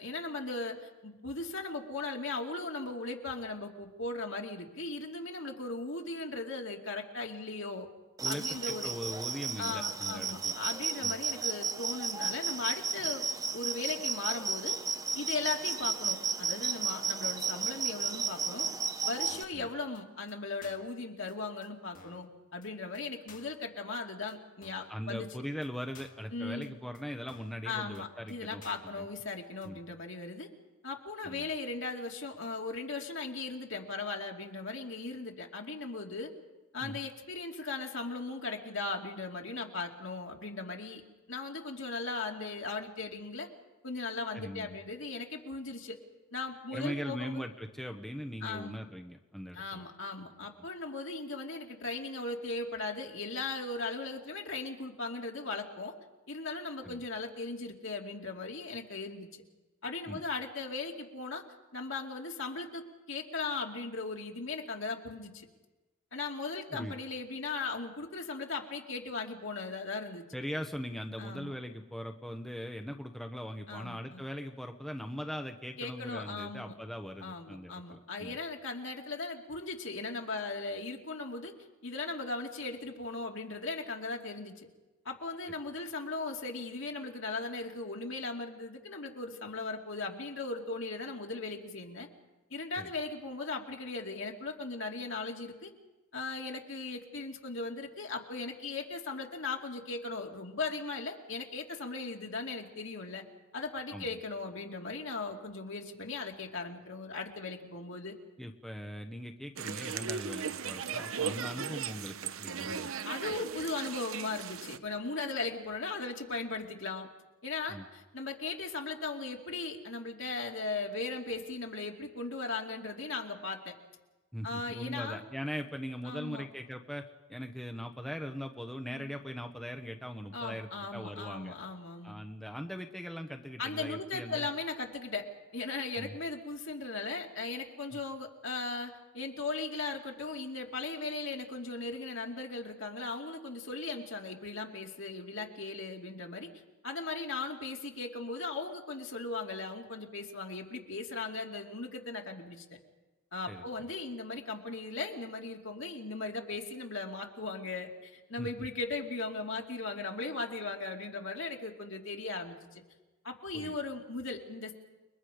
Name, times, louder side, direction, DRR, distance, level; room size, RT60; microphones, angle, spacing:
voice 1, 0.0-7.9 8.2-8.9 9.6-13.2 13.5-14.8 15.1-18.7 19.0-25.3 26.3-26.7 27.6-30.5 30.8-36.3 36.7-41.0 41.3-43.5 43.8-46.0 46.3-47.4 48.4-48.8 49.5-55.9 56.3-59.3 59.8-61.4 61.7-65.5 66.1-70.3 71.2-71.5 73.7-74.2 75.8-76.7 77.2-81.5 81.8-84.7 85.0-92.1 92.5-95.7 96.1-103.2 103.5-108.1 113.1-117.1 117.4-123.7 124.4-125.2 126.0-126.4 128.9-129.1 130.3-132.2 133.6-135.3 135.5-146.5 146.8-152.6 153.3-162.8 163.2-164.7, left 3 dB, 60° left, 1 dB, 2.6 m, -38 dB
voice 2, 8.2-10.6 11.0-11.2 19.5-19.7 24.9-29.1 29.6-29.8 31.2-31.5 36.8-37.0 44.3-44.7 46.7-49.8 56.8-57.0 60.1-60.2 66.7-66.9 70.3-78.4 92.8-92.9 103.9-104.2 108.4-112.9 117.7-117.8 124.3-127.0 127.3-131.6 132.0-134.5 136.0-136.1 153.5-153.6 158.4-158.5 163.5-163.8, equal, ahead, 4 dB, 1.0 m, -40 dB
sound 1, 8.2-19.4, right 5 dB, 15° right, 0.8 m, -34 dB
sound 2, 19.3-19.6 19.9-20.0 20.3-20.4 20.6-20.9 21.3-21.4 21.6-21.7 21.9-22.3 22.6-22.7 22.9-23.0 23.3-23.6 23.9-24.0 24.3-24.4 24.6-24.9 25.3-25.4 25.6-25.7 25.9-26.3 26.6-26.7 26.9-27.0 27.3-27.6 27.9-28.0 28.3-28.4 28.6-28.9 29.3-29.4 29.6-29.7, left 4 dB, 40° left, 2.0 m, -55 dB
sound 3, 109.6-114.8, right 6 dB, 75° right, 0.8 m, -37 dB
29.5 x 22.5 x 5.1 m, 1.1 s
head